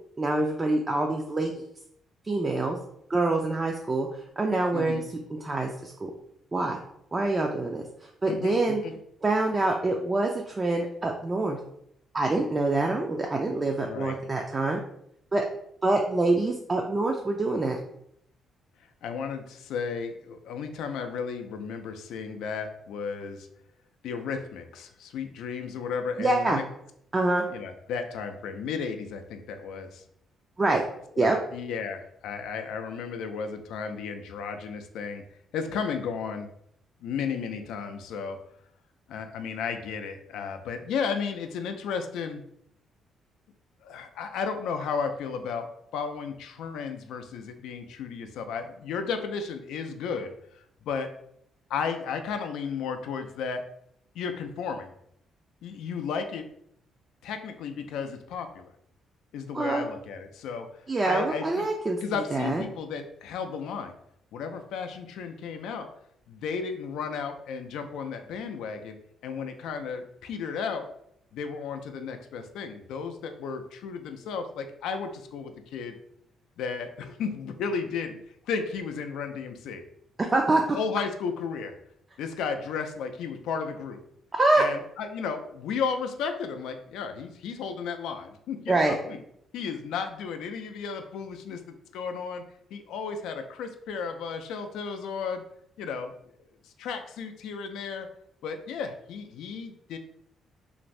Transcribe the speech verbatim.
Now everybody, all these ladies, females, girls in high school are now wearing Mhm. suit and ties to school. Why? Why are y'all doing this? But then found out it was a trend up north. I didn't know that. I don't I didn't live up north Right. at that time. But but ladies up north were doing that. I wanted to say, only time I really remember seeing that was the Eurythmics, Sweet Dreams or whatever, Yeah. Eurythmics, Uh-huh. you know, that time frame, mid eighties, I think that was. Right. So, Yep. yeah, I I I remember there was a time the androgynous thing has come and gone many, many times, so, uh, I mean, I get it, uh, but yeah, I mean, it's an interesting I I don't know how I feel about following trends versus it being true to yourself. I your definition is good, but I I kinda lean more towards that you're conforming. Y you like it technically because it's popular, is the way I Well, look at it. So, I yeah, well, I and think I can 'cause see I've seen that. people that held the line. Whatever fashion trend came out, they didn't run out and jump on that bandwagon, and when it kinda petered out, they were on to the next best thing. Those that were true to themselves like, I went to school with a kid that really did think he was in Run DMC. His whole high school career, this guy dressed like he was part of the group, and, I you know, we all respected him, like, "Yeah, he's he's holding that line." You know? Right. He is not doing any of the other foolishness that's going on. He always had a crisp pair of, uh, shell toes on, you know, s track suits here and there, but yeah, he he did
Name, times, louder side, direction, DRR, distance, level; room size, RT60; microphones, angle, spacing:
voice 1, 0.2-1.5 2.2-2.8 3.1-4.1 4.4-5.0 5.4-6.1 6.5-6.8 7.1-8.8 9.2-11.6 12.1-14.8 15.3-15.4 15.8-17.8 26.2-26.6 27.1-27.4 30.6-30.8 31.2-31.4 59.5-59.8 60.9-62.0 62.3-62.6 80.2-80.8 84.3-84.6 88.7-89.0, right 2 dB, 30° right, 1 dB, 0.4 m, -25 dB
voice 2, 4.7-5.0 8.3-8.6 8.8-9.0 13.8-14.2 19.0-23.5 24.0-26.6 27.5-30.0 31.2-35.2 35.5-36.5 37.0-38.4 39.1-42.4 43.8-45.7 45.9-51.1 51.7-53.6 54.2-54.9 55.6-56.5 57.2-58.6 59.3-60.7 61.0-61.7 62.0-64.0 64.3-65.9 66.3-69.0 69.2-70.9 71.3-75.9 76.6-78.2 78.5-79.8 80.7-81.7 82.2-84.0 84.6-89.2 89.5-92.4 92.7-95.4 95.8-96.1 96.6-98.1 98.4-100.0, left 6 dB, 85° left, 6 dB, 0.3 m, -34 dB
2.5 x 2.5 x 3.1 m, 0.72 s
cardioid pair, 90°, 0 cm